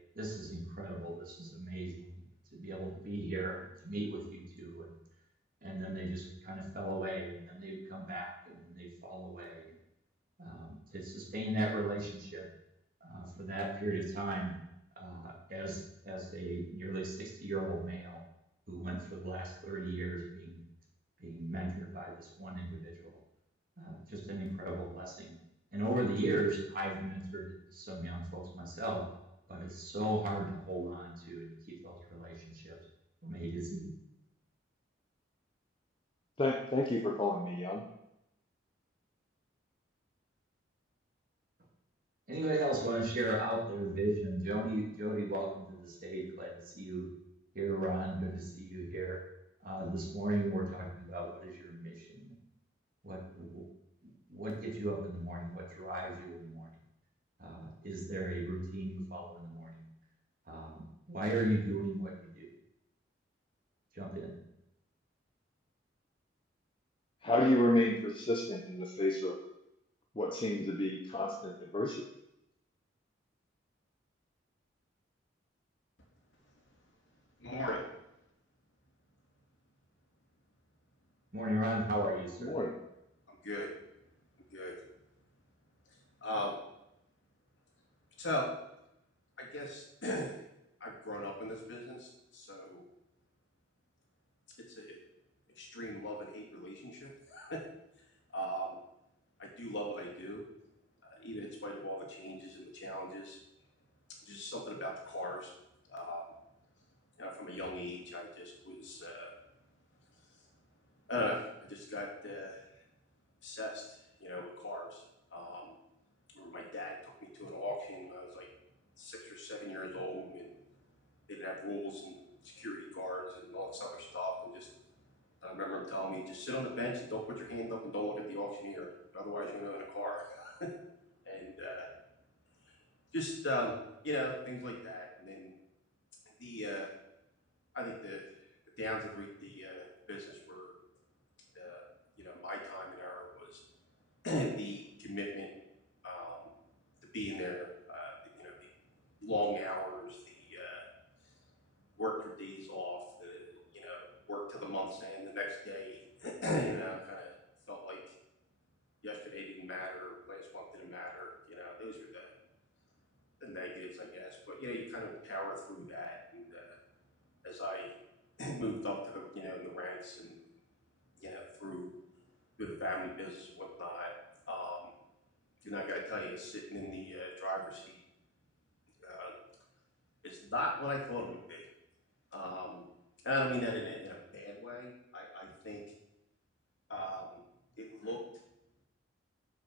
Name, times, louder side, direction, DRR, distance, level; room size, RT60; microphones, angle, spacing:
voice 1, 0.1-2.2 2.5-4.9 5.6-9.7 10.4-12.5 13.0-14.5 15.0-18.2 18.7-20.6 21.2-23.1 23.8-25.4 25.7-29.0 29.5-31.5 31.8-32.8 33.2-33.9 42.3-47.1 47.5-49.2 49.6-52.3 53.0-53.6 54.0-56.7 57.4-59.9 60.5-62.5 63.9-64.4 81.3-82.5, right 1 dB, 50° right, -1 dB, 2.8 m, -37 dB
voice 2, 36.4-37.8 67.2-69.4 70.2-72.0 82.4-82.7, left 1 dB, 30° left, 2 dB, 0.8 m, -31 dB
voice 3, 77.4-77.8 83.3-83.7 84.5-84.8 86.2-86.6 88.2-88.5 89.4-90.4 90.8-92.8 94.7-95.0 95.6-97.6 98.3-98.8 99.4-100.4 101.1-103.4 104.2-105.5 105.9-106.2 107.2-109.3 111.1-111.4 111.7-112.6 113.4-115.0 115.3-115.7 116.3-118.5 119.0-120.5 121.3-124.7 125.4-130.7 131.2-131.9 133.1-133.8 134.0-135.5 136.3-136.9 137.7-138.2 138.8-140.7 141.5-141.8 142.2-143.6 144.2-145.5 146.0-146.4 147.1-148.7 149.2-150.9 152.0-153.5 153.7-157.3 157.7-158.1 159.0-162.3 163.4-166.8 167.4-167.9 168.4-170.4 171.2-171.9 172.6-174.1 174.5-174.9 175.6-178.0 179.0-179.3 180.2-181.6 182.3-182.8 183.2-185.8 186.9-187.4 187.8-188.2, left 1 dB, 80° left, -1 dB, 2.8 m, -40 dB
7.7 x 6.9 x 6.2 m, 0.81 s
head